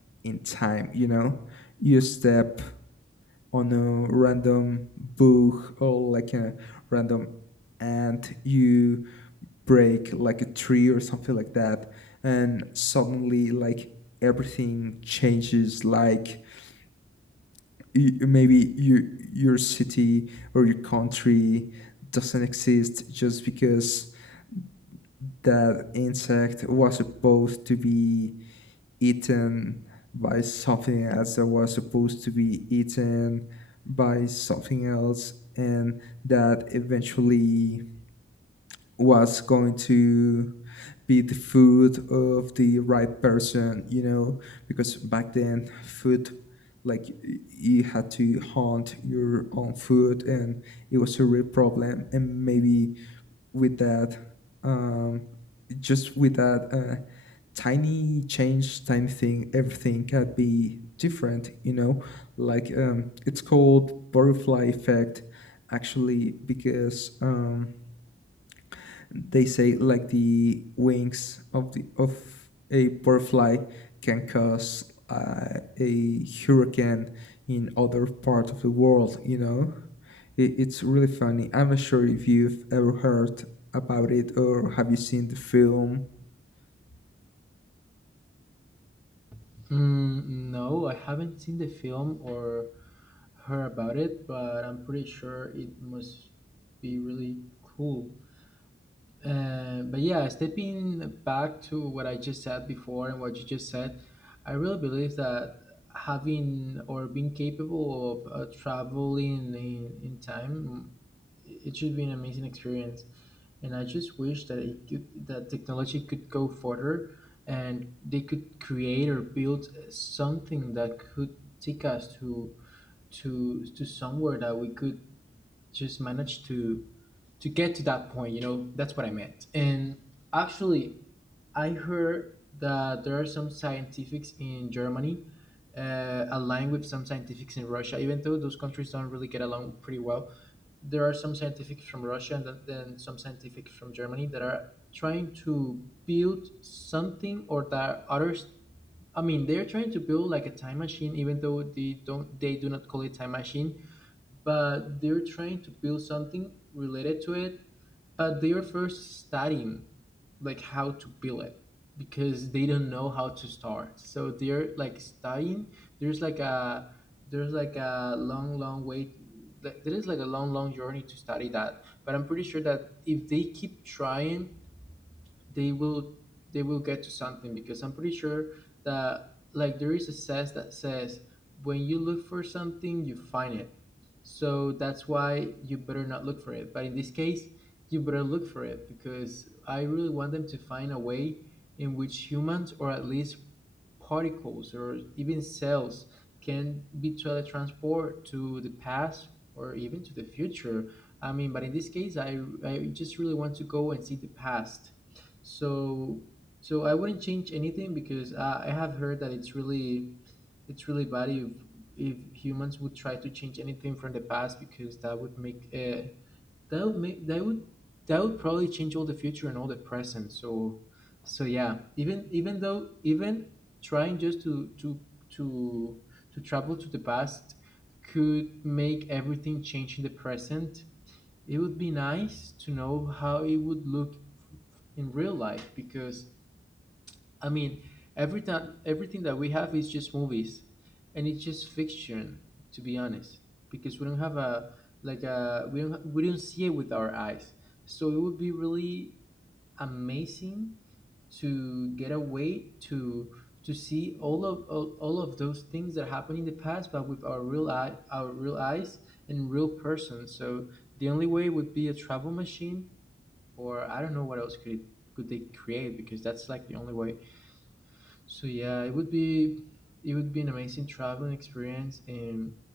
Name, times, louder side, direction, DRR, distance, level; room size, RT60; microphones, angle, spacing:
voice 1, 0.2-2.7 3.5-7.3 7.8-9.0 9.7-11.8 12.2-13.9 14.2-16.7 17.9-24.6 25.2-28.3 29.0-29.8 30.1-33.4 33.9-35.9 36.2-37.8 39.0-46.2 46.8-52.9 53.5-54.2 54.6-55.2 55.7-57.0 57.6-60.7 61.0-63.0 63.5-63.8 64.1-65.1 65.3-66.3 66.6-67.7 68.7-72.1 72.7-73.6 74.0-74.8 75.1-79.7 80.1-83.5 83.7-86.0, left 2 dB, 85° left, 11 dB, 1.0 m, -24 dB
voice 2, 89.3-96.3 96.8-98.1 98.4-98.5 99.2-110.9 111.4-121.3 121.6-125.0 125.7-126.8 127.4-130.0 130.3-131.0 131.5-132.3 132.5-135.2 135.7-140.5 140.8-148.5 149.1-154.1 154.5-157.6 158.2-159.8 160.4-161.5 162.0-166.9 167.3-174.5 175.5-176.1 176.5-179.2 179.5-181.2 181.6-183.7 184.2-187.5 187.9-191.4 191.8-193.4 194.0-199.3 199.6-204.8 205.1-206.2 206.6-210.2 210.7-216.1 216.7-217.6 218.1-223.4 223.8-225.0 225.3-227.8 228.0-231.2 231.5-234.1 235.0-236.3 237.1-237.2 237.4-240.6 241.1-242.4 242.7-243.4 243.7-244.7 245.0-247.5 247.9-249.1 249.8-250.7 251.3-262.9 263.6-264.8 265.2-267.6 267.9-269.6 270.0-272.6, equal, ahead, 1 dB, 0.6 m, -32 dB
26.5 x 10.5 x 5.1 m, 0.65 s
head